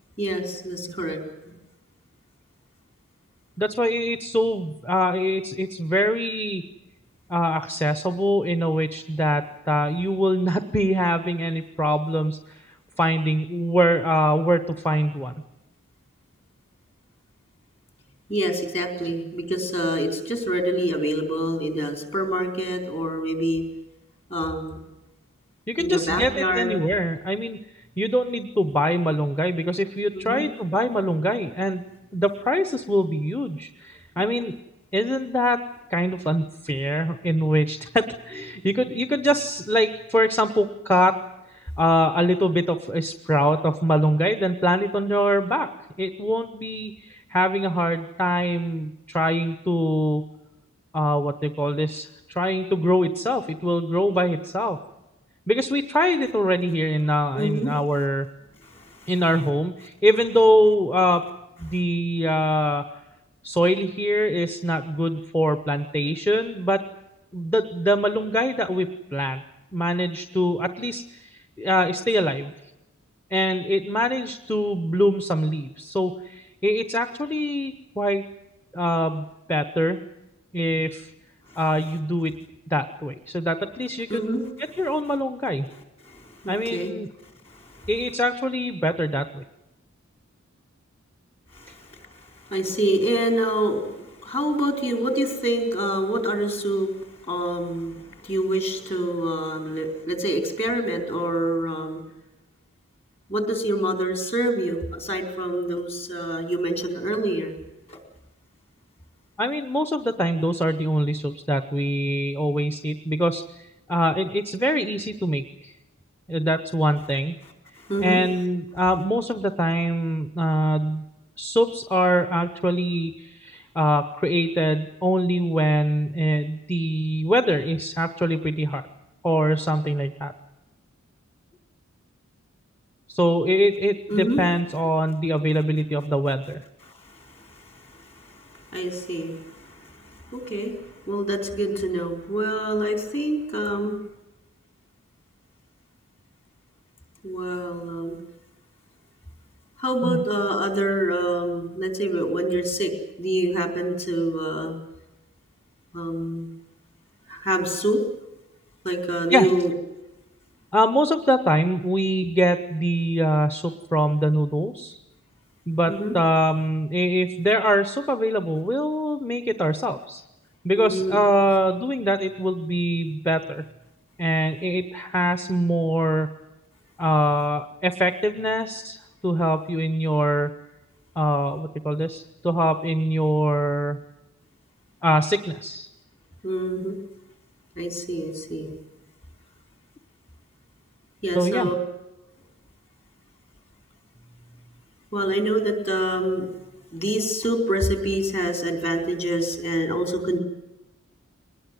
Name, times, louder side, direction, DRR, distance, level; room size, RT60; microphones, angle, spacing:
voice 1, 0.2-1.2 1.5-1.6 18.3-23.6 24.3-24.8 25.8-26.8 30.1-30.5 57.3-57.7 58.6-59.1 81.5-81.6 84.1-84.4 86.1-86.9 87.5-87.9 91.5-96.9 97.3-102.0 103.3-107.5 107.9-108.0 117.8-118.2 134.1-134.4 136.8-144.0 147.2-148.2 149.8-152.9 153.2-154.8 155.9-156.5 157.3-158.0 158.8-159.7 165.9-166.2 170.8-171.2 186.4-187.0 187.8-188.7 191.2-191.7 195.1-196.4 196.9-200.4, right 1 dB, 30° left, 4 dB, 4.5 m, -26 dB
voice 2, 3.6-6.6 7.3-12.6 13.0-15.3 25.7-27.6 28.0-31.8 32.1-34.5 34.9-35.6 35.9-41.2 41.6-45.7 46.0-50.2 50.9-54.8 55.5-58.3 59.1-61.2 61.6-62.8 63.4-66.8 67.3-69.4 69.7-72.5 73.3-78.2 78.7-80.0 80.5-81.1 81.6-82.3 82.7-84.2 84.8-85.7 86.5-87.1 87.9-89.4 109.4-113.4 113.9-115.7 116.3-117.3 118.0-121.0 121.4-128.8 129.2-130.3 133.1-136.6 150.0-150.2 159.3-159.5 160.7-165.0 165.7-170.2 170.6-173.6 174.2-176.3 177.0-180.5 181.2-184.0 185.0-185.9 191.3-191.7, equal, 10° left, 8 dB, 0.9 m, -23 dB
23.0 x 20.0 x 9.3 m, 0.98 s
head